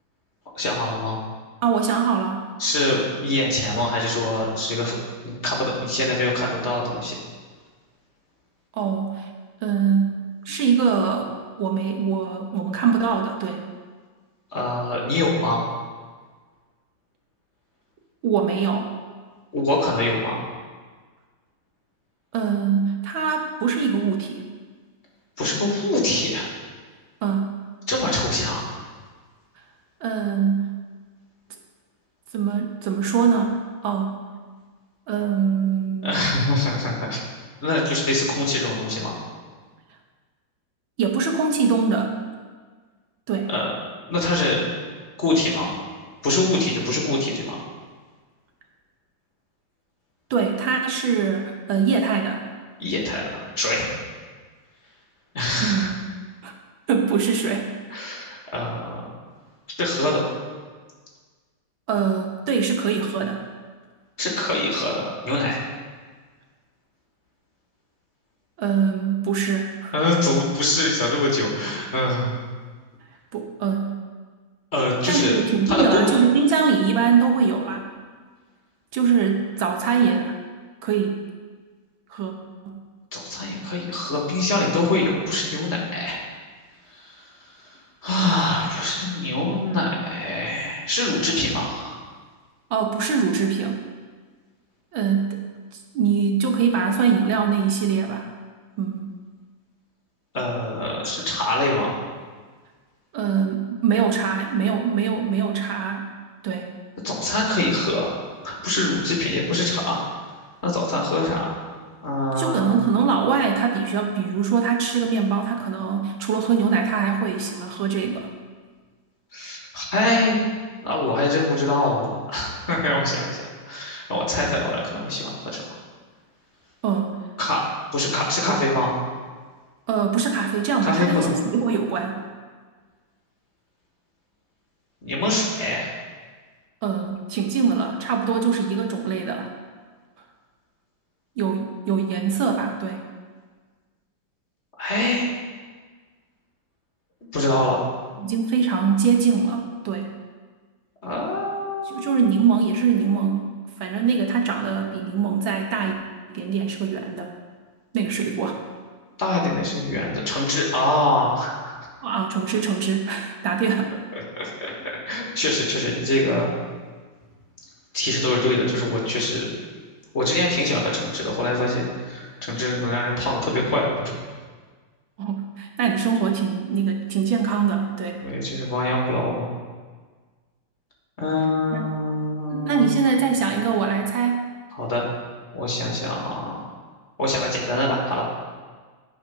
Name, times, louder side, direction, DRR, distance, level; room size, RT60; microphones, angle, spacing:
voice 1, 0.5-1.2 2.6-4.9 5.2-7.2 14.5-15.6 19.5-20.4 25.4-26.5 27.9-28.6 36.0-37.2 37.6-39.1 43.5-43.7 44.1-44.6 45.2-45.8 46.2-47.6 52.8-53.9 55.3-55.9 57.9-59.0 59.8-60.4 64.2-65.6 69.9-72.4 74.7-75.3 75.7-76.2 83.1-86.2 86.9-87.7 88.0-92.0 100.3-102.0 107.0-110.0 110.6-111.6 112.0-112.8 119.3-120.4 120.8-125.6 127.4-127.6 127.9-128.9 130.8-131.3 135.0-135.9 144.8-145.3 147.3-147.8 151.0-152.2 159.2-161.9 164.4-166.5 167.9-169.5 170.1-174.1 178.2-179.5 181.2-182.9 184.7-185.0 185.5-186.6 187.2-188.2, left 2 dB, 40° left, -2 dB, 1.6 m, -24 dB
voice 2, 1.6-2.5 8.8-9.3 9.6-10.2 10.5-13.7 18.2-18.9 22.3-24.4 27.2-27.5 30.0-30.7 32.3-33.6 33.8-34.2 35.1-36.2 41.0-42.1 43.3-43.5 50.3-52.4 55.6-56.1 56.4-56.5 56.9-57.7 61.9-63.5 68.6-69.9 73.3-74.0 75.1-77.9 78.9-80.3 80.8-81.2 82.1-82.3 82.7-82.8 92.7-93.8 94.9-95.4 95.7-98.3 98.8-99.1 103.1-106.1 106.4-106.7 112.4-118.3 126.8-127.2 128.5-128.6 129.9-132.2 136.8-139.5 141.4-143.0 148.2-150.1 151.9-153.5 153.8-156.0 156.3-157.3 157.9-158.6 162.0-164.0 175.2-178.2 181.7-181.9 182.5-184.5, right 6 dB, 90° right, 3 dB, 1.8 m, -22 dB
12.0 x 4.2 x 5.6 m, 1.5 s
omnidirectional pair, 2.1 m